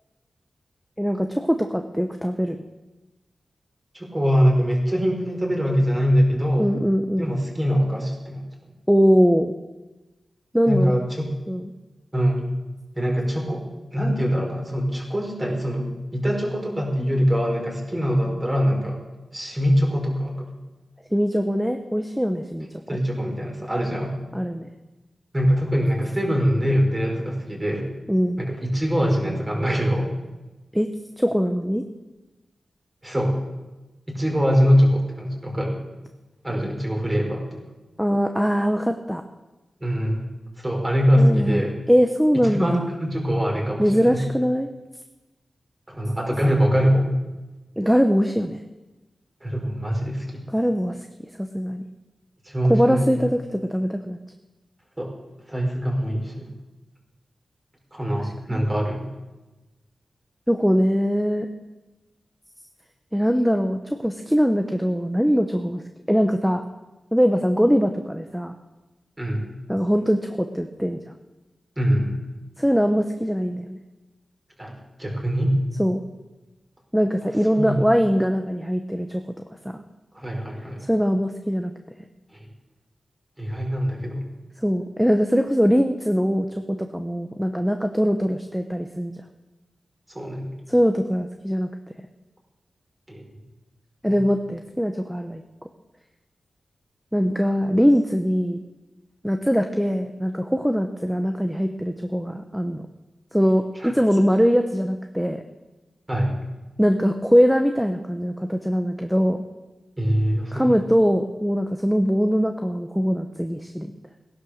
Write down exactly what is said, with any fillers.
え、なんかチョコとかってよく食べる？チョコはなんかめっちゃ頻繁に食べるわけじゃないんだけど、うんうんうん。でも好きなお菓子って感じかな。おー、なんなんだろかチョ、う。うん。うん。で、なんかチョコ、なんて言うんだろうな、そのチョコ自体、その板チョコとかっていうよりかは、なんか好きなのだったら、なんか、シミチョコとかわかる？シミチョコね。美味しいよね、シミチョコ。しっとりチョコみたいなさ、あるじゃん。あるね。なんか特になんかセブンで売ってるやつが好きで、うん。なんかいちご味のやつがあるんだけど、え、チョコなのに？そう、いちご味のチョコって感じ。わかる？あるじゃん、いちごフレーバーとか。あーあー、わかった。うん。そう、あれが好きで、はいはい。えーそうなんだ。一番買うチョコはあれかもしれ珍ない。しくない？かなあとガルボ、ガルボ。ガルボ美味しいよね。ガルボマジで好き。ガルボは好き、さすがに。一番美味しい小腹空いた時とか食べたくなっちゃそう、サイズ感もいいし。かう。な確かに。なんかある？チョコね。え、なんだろう。チョコ好きなんだけど、何のチョコが好き？え、なんかさ、例えばさ、ゴディバとかでさ、うん。なんか本当にチョコって売ってんじゃん。うん。そういうのあんま好きじゃないんだよね。あ、逆に？そう。なんかさ、いろんなワインが中に入ってるチョコとかさ、はいはいはい。そういうのあんま好きじゃなくて。意外なんだけど。そう。え、なんかそれこそリンツのチョコとかも、なんか中トロトロしてたりすんじゃん。そうね。そういうのとか好きじゃなくて。え、え、でも待って、好きなチョコあるわ、一個。なんか、リンツに、夏だけ、なんかココナッツが中に入ってるチョコがあんの。その、いつもの丸いやつじゃなくて、はい。なんか小枝みたいな感じの形なんだけど、えー、噛むと、もうなんかその棒の中はココナッツぎっしりみたい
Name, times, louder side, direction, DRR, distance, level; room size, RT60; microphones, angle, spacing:
voice 1, 1.0-2.6 6.6-7.3 8.9-9.5 10.5-11.0 11.5-11.7 21.1-22.7 24.3-24.7 28.1-28.4 30.7-30.9 31.2-31.8 36.5-36.7 38.0-39.2 41.1-42.9 43.8-44.7 47.8-48.6 50.5-51.8 52.7-54.2 58.5-58.6 60.5-61.5 63.1-65.8 66.1-66.6 67.1-68.5 69.7-71.0 72.6-73.8 75.8-76.0 76.9-79.2 79.7-79.8 80.8-81.7 84.6-89.2 90.7-91.7 94.0-95.4 97.1-98.6 99.2-102.8 103.3-105.4 106.8-109.4 110.5-113.9, equal, ahead, 5 dB, 1.0 m, -22 dB
voice 2, 3.9-6.7 7.2-8.4 10.7-11.3 12.1-12.5 12.9-13.6 13.9-19.0 19.3-20.5 22.9-24.2 25.3-27.9 28.4-30.1 33.0-33.3 34.1-35.7 36.4-37.6 39.8-40.3 40.6-41.7 42.4-44.2 45.9-47.1 49.4-50.4 52.4-53.1 55.0-55.1 55.5-56.5 57.9-59.1 69.2-69.5 71.8-72.2 74.6-74.7 75.0-75.5 77.6-77.8 80.1-80.8 83.4-84.2 90.1-90.5 93.1-93.3 94.1-94.2 103.8-103.9 106.1-106.3 110.0-110.7, equal, 20° right, 0 dB, 4.8 m, -23 dB
18.0 x 11.0 x 6.5 m, 1.1 s
wide cardioid pair, 85°, 0 cm